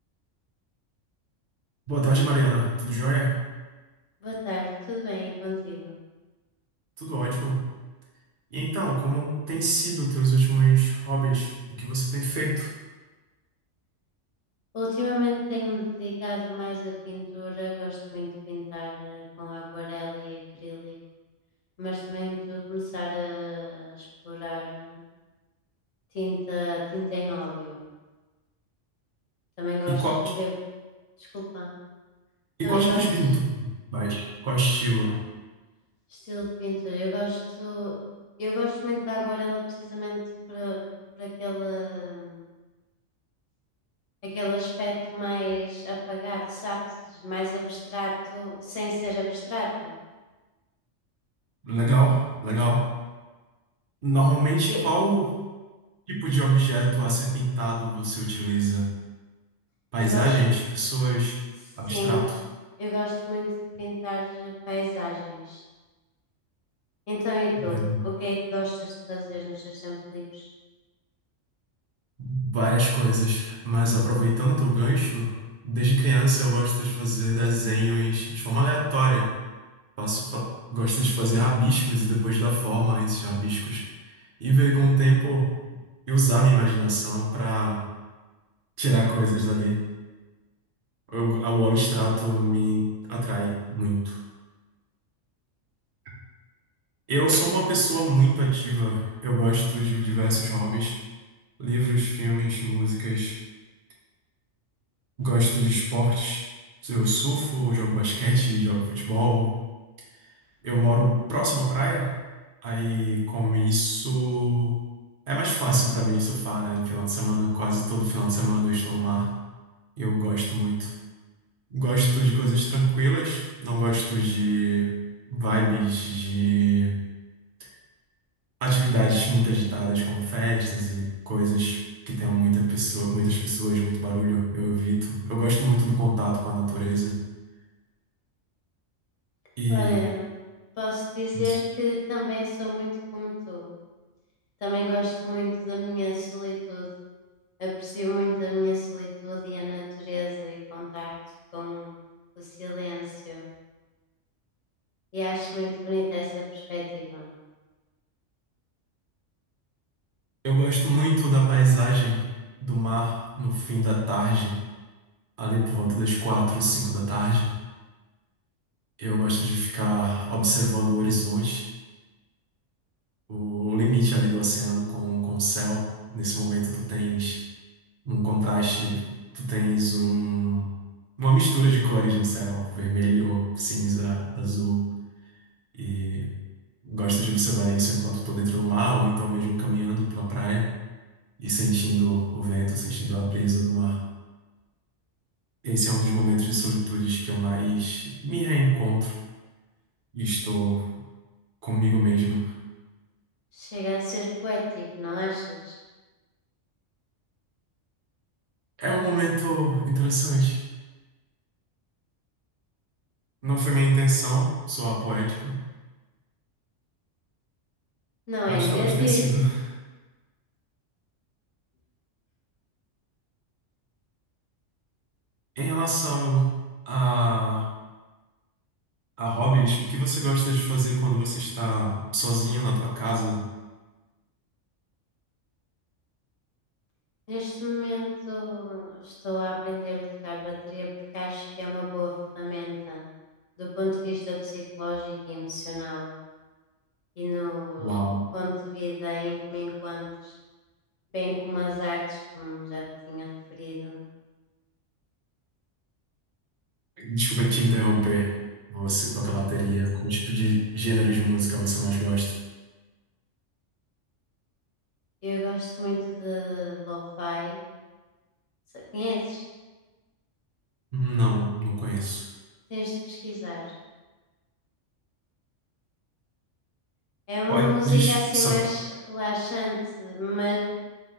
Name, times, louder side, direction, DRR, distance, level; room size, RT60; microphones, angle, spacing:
voice 1, 1.9-3.4 7.0-7.7 8.5-11.5 11.8-12.7 29.9-30.2 32.6-33.6 33.9-35.2 51.6-52.8 54.0-55.3 56.1-58.9 59.9-61.4 61.8-62.3 67.6-68.0 72.2-75.4 75.6-79.3 80.0-83.8 84.4-85.6 86.1-87.8 88.8-89.8 91.1-94.2 96.1-96.2 97.1-101.0 101.6-103.4 105.2-106.4 106.8-109.5 110.6-112.1 112.6-114.8 115.3-119.3 120.0-120.9 121.7-124.9 125.3-126.9 127.6-127.7 128.6-131.8 132.1-137.2 139.6-140.1 141.3-141.6 160.4-162.3 162.6-164.6 165.4-167.5 169.0-171.7 173.3-177.4 178.1-179.1 179.3-180.7 181.2-184.9 185.7-186.3 186.8-190.7 191.4-194.0 195.6-199.1 200.1-200.9 201.6-202.5 208.8-210.6 213.4-215.6 218.5-219.5 225.6-226.6 226.9-227.7 229.2-233.4 247.8-248.3 257.0-258.3 258.7-262.3 270.9-272.3 277.5-278.6, right 2 dB, 50° right, -3 dB, 1.0 m, -24 dB
voice 2, 4.2-5.9 14.7-20.9 21.8-25.0 26.1-27.8 29.6-30.0 30.4-30.5 31.2-31.7 32.6-33.0 35.0-35.1 36.1-37.9 38.4-40.2 40.5-40.8 41.2-42.4 44.3-50.0 54.7-54.8 60.0-60.4 61.9-62.3 62.8-63.5 63.8-65.6 67.1-70.5 139.7-140.3 140.8-143.7 144.6-146.9 147.6-151.1 151.5-151.9 152.4-153.5 155.1-157.3 203.5-205.7 218.3-219.3 237.3-240.9 241.1-243.0 243.6-246.1 247.2-248.0 248.3-250.3 251.1-253.3 253.6-254.0 259.2-259.4 265.2-267.6 268.9-269.4 272.7-273.7 277.3-280.6, left 1 dB, 85° left, -4 dB, 1.4 m, -30 dB
3.5 x 3.3 x 3.8 m, 1.2 s
omnidirectional pair, 1.3 m